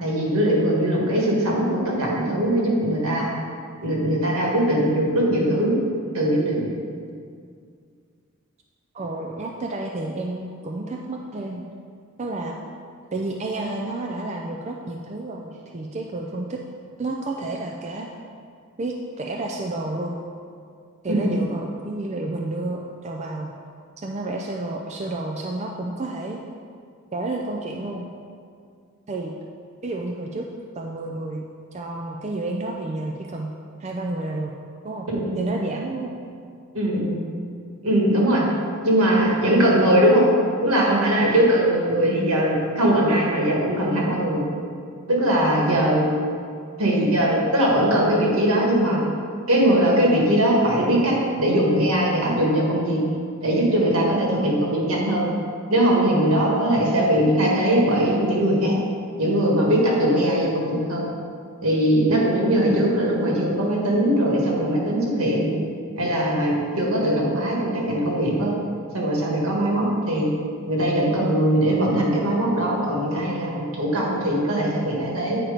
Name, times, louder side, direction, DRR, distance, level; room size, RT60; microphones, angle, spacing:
voice 1, 0.0-3.3 3.8-5.8 6.1-6.7 21.1-21.3 35.1-35.4 36.7-37.2 37.8-38.4 38.8-40.2 40.6-44.4 45.1-46.1 46.8-49.0 49.5-53.0 53.4-55.3 55.7-58.8 59.2-61.1 61.6-65.5 66.0-68.5 68.9-70.3 70.7-75.4, right 1 dB, 75° right, -3 dB, 1.8 m, -20 dB
voice 2, 8.9-11.6 12.2-12.6 13.1-16.6 17.0-18.1 18.8-20.2 21.0-23.5 24.0-26.4 27.1-28.1 29.1-29.3 29.8-30.5 30.8-31.4 31.7-33.5 33.8-34.5 34.8-35.1 35.4-36.1 45.6-45.8 66.9-67.1 69.7-69.9, right 2 dB, 30° right, 0 dB, 0.4 m, -30 dB
9.0 x 4.5 x 5.0 m, 2.2 s
head